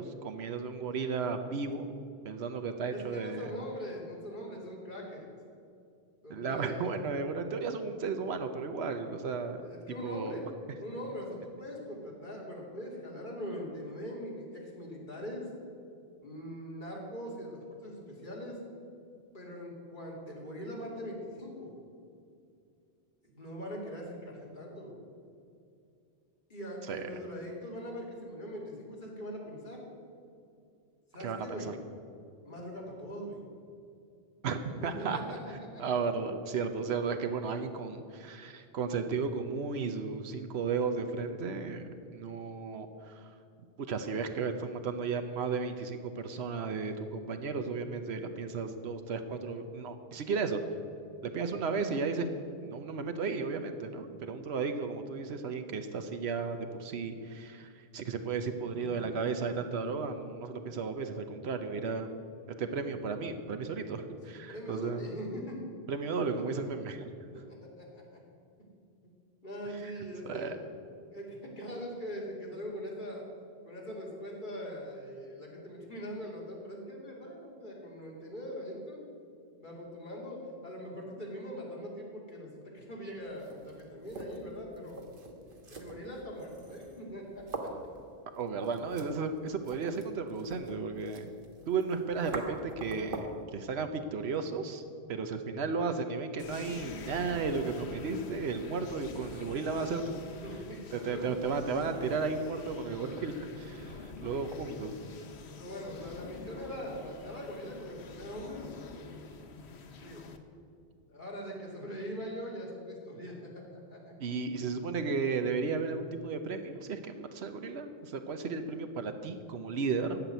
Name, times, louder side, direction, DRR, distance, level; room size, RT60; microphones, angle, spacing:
voice 1, 0.0-1.9 2.2-3.5 6.3-9.6 10.0-10.4 26.9-27.1 31.2-31.8 34.4-35.2 35.5-43.3 43.9-50.6 51.2-52.3 52.6-62.1 62.6-65.1 65.9-67.1 69.7-69.9 70.3-70.6 88.4-91.3 91.7-94.8 95.1-100.2 100.9-104.9 114.2-120.2, right 4 dB, 85° right, 7 dB, 1.1 m, -34 dB
voice 2, 2.9-5.3 6.2-7.0 9.6-10.5 10.8-15.5 16.2-18.6 19.3-21.7 23.2-24.9 26.5-29.8 31.1-31.7 32.4-33.4 34.7-35.8 58.6-59.0 64.5-65.6 67.3-68.2 69.4-70.6 71.1-73.2 73.6-79.0 79.6-85.0 85.7-87.4 100.4-101.3 105.6-108.7 109.8-110.3 111.1-114.1, equal, 50° left, -3 dB, 3.1 m, -42 dB
sound 1, 83.3-93.5, right 2 dB, 55° right, 1.5 m, -45 dB
sound 2, 96.4-110.4, left 4 dB, 85° left, 1.2 m, -46 dB
14.5 x 5.9 x 9.3 m, 2.4 s
omnidirectional pair, 1.1 m